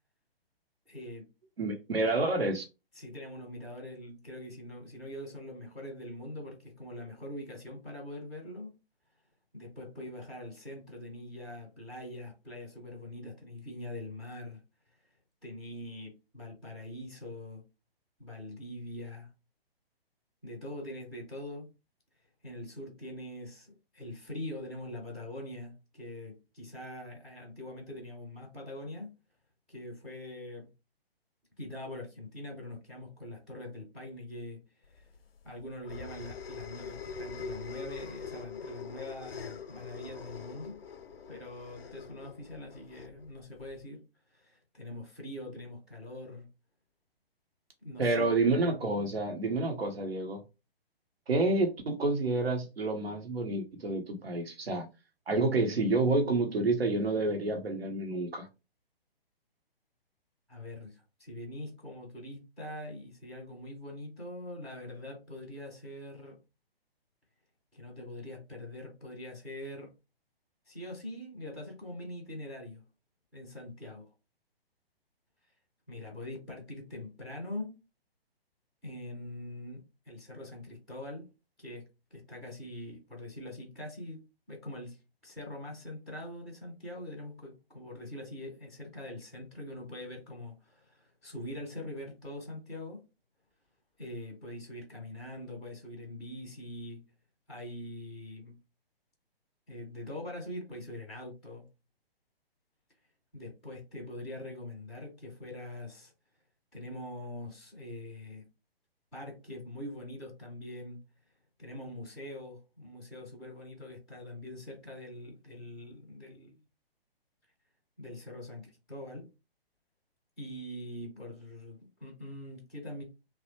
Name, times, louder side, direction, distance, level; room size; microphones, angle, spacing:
voice 1, 0.9-1.3 2.9-8.7 9.5-14.6 15.4-17.6 18.2-19.3 20.4-21.7 22.4-29.1 29.7-30.7 31.6-34.6 34.9-35.1 35.4-40.8 41.3-44.0 44.3-46.5 47.8-48.4 60.5-66.4 67.7-69.9 70.7-72.8 73.3-74.1 75.9-77.8 78.8-81.3 81.6-81.8 82.1-84.2 84.5-85.0 85.2-93.0 94.0-97.0 97.5-98.6 99.7-101.6 103.3-106.1 106.7-108.5 109.1-111.0 111.6-116.6 118.0-119.3 120.4-123.0, left 1 dB, ahead, 0.4 m, -43 dB
voice 2, 1.6-2.6 48.0-50.4 51.3-54.9 55.3-58.5, right 2 dB, 75° right, 0.9 m, -29 dB
sound 1, 35.0-43.8, left 5 dB, 70° left, 0.5 m, -44 dB
3.2 x 2.0 x 3.0 m
figure-of-eight pair, 130°, 30 cm